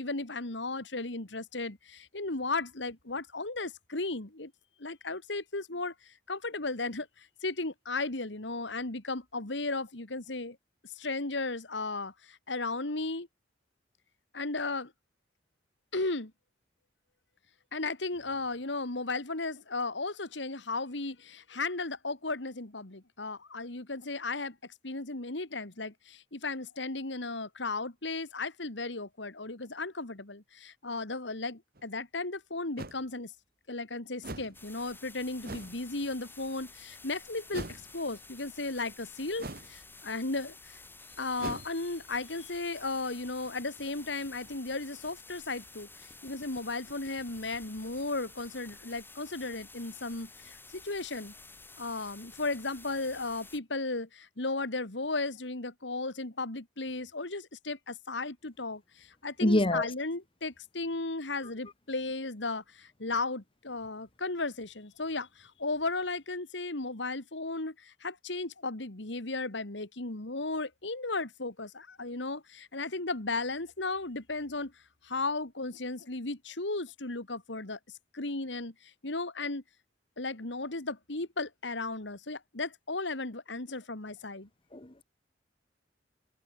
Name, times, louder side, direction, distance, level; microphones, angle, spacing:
voice 1, 0.0-4.5 4.8-10.6 11.0-13.3 14.3-14.9 15.9-16.3 17.7-24.6 24.8-33.3 33.7-40.8 41.2-51.3 51.8-77.8 78.1-79.6 80.2-84.5, left 3 dB, 75° left, 2.4 m, -35 dB
sound 1, 31.8-31.9 32.8-33.0 34.2-34.6 35.4-35.8 37.5-37.9 39.4-39.8 41.4-41.7, right 2 dB, 55° right, 3.0 m, -40 dB
sound 2, 34.5-53.6, left 3 dB, 10° left, 7.0 m, -52 dB
voice 2, 59.4-59.9 84.7-85.0, left 1 dB, 30° left, 1.8 m, -26 dB
head